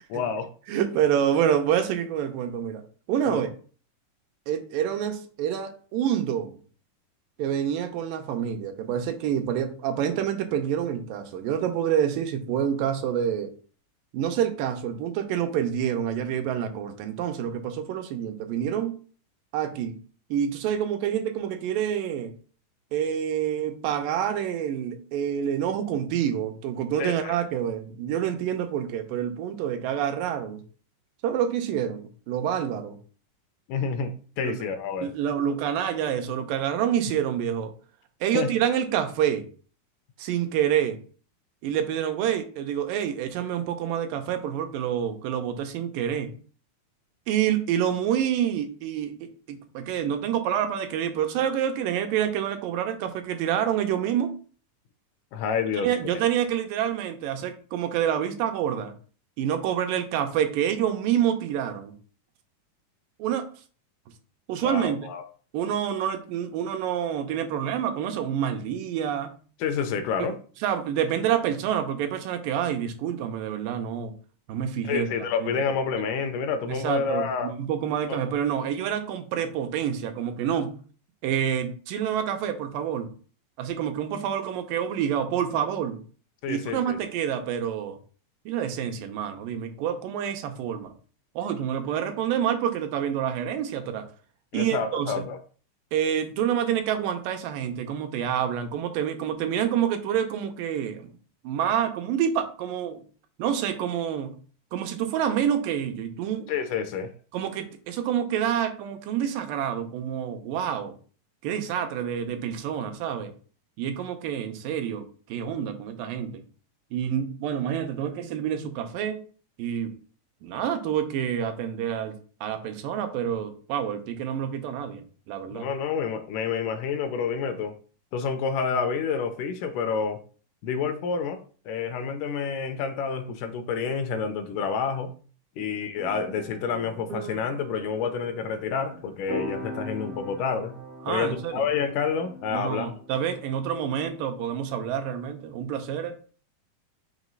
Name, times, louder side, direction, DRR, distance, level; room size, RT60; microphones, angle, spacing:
voice 1, 0.1-0.5 3.3-3.4 27.0-27.4 33.7-35.1 38.3-38.5 55.3-55.9 64.6-65.2 69.6-70.4 74.9-77.5 78.1-78.2 86.4-87.0 94.5-95.4 106.5-107.1 125.5-127.7 128.1-130.2 130.6-131.4 131.7-135.1 135.6-140.8 141.1-142.9, left 6 dB, 80° left, 8 dB, 2.1 m, -28 dB
voice 2, 0.7-2.8 3.1-3.5 4.5-6.6 7.4-13.5 14.1-19.0 19.5-20.0 20.3-22.3 22.9-30.6 31.2-33.0 34.4-34.5 35.0-37.7 38.2-39.4 40.2-41.0 41.6-46.3 47.3-54.3 55.8-58.9 59.4-61.9 63.2-63.5 64.5-65.1 65.5-69.3 70.6-74.1 74.5-75.1 75.4-75.5 76.7-80.8 81.2-83.1 83.6-86.0 86.5-88.0 88.5-90.9 91.4-94.0 94.5-95.3 95.9-101.1 101.4-103.0 103.4-104.4 104.7-106.5 107.3-110.9 111.4-113.3 113.8-116.4 116.9-119.2 119.6-119.9 120.4-125.7 141.1-141.6 142.5-146.1, right 9 dB, 85° right, 7 dB, 2.5 m, -27 dB
sound 1, 136.0-145.6, right 1 dB, 65° right, 0.9 m, -41 dB
6.0 x 3.1 x 5.3 m, 0.40 s
omnidirectional pair, 3.9 m